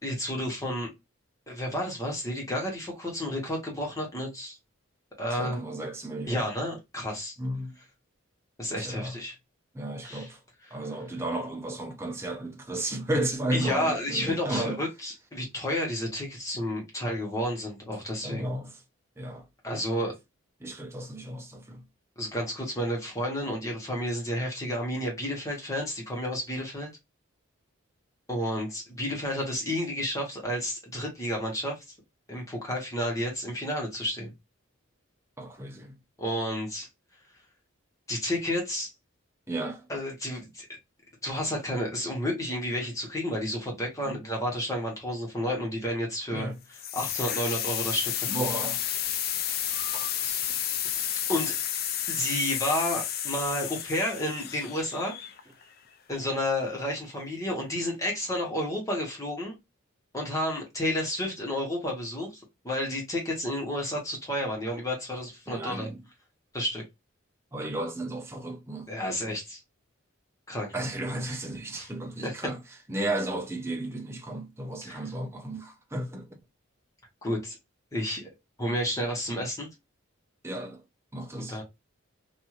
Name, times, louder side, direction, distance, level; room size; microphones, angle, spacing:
voice 1, 0.0-0.9 1.5-4.6 5.2-5.6 6.3-7.4 8.6-9.4 10.0-10.3 10.7-10.8 13.5-18.4 19.6-20.1 22.2-26.9 28.3-31.8 32.3-34.3 36.2-36.9 38.1-38.9 39.9-40.6 41.2-48.5 51.3-51.5 52.1-55.2 56.1-59.5 60.1-65.9 66.5-66.8 68.9-69.6 70.5-70.8 71.8-71.9 72.2-72.4 74.8-75.0 77.2-77.6 77.9-78.3 78.6-79.7 81.4-81.6, equal, 15° left, 1.1 m, -31 dB
voice 2, 5.4-6.5 7.4-7.8 8.8-9.1 9.7-10.4 10.7-14.8 18.2-18.7 19.2-19.4 20.6-21.8 35.4-36.0 39.5-39.8 44.1-44.2 46.3-46.6 48.3-48.8 49.9-50.4 65.5-66.0 67.5-68.9 70.7-72.6 72.9-76.3 80.4-80.8 81.1-81.6, right 1 dB, 10° right, 0.6 m, -33 dB
sound 1, 46.7-55.6, left 10 dB, 45° left, 0.3 m, -31 dB
3.0 x 2.6 x 2.4 m
head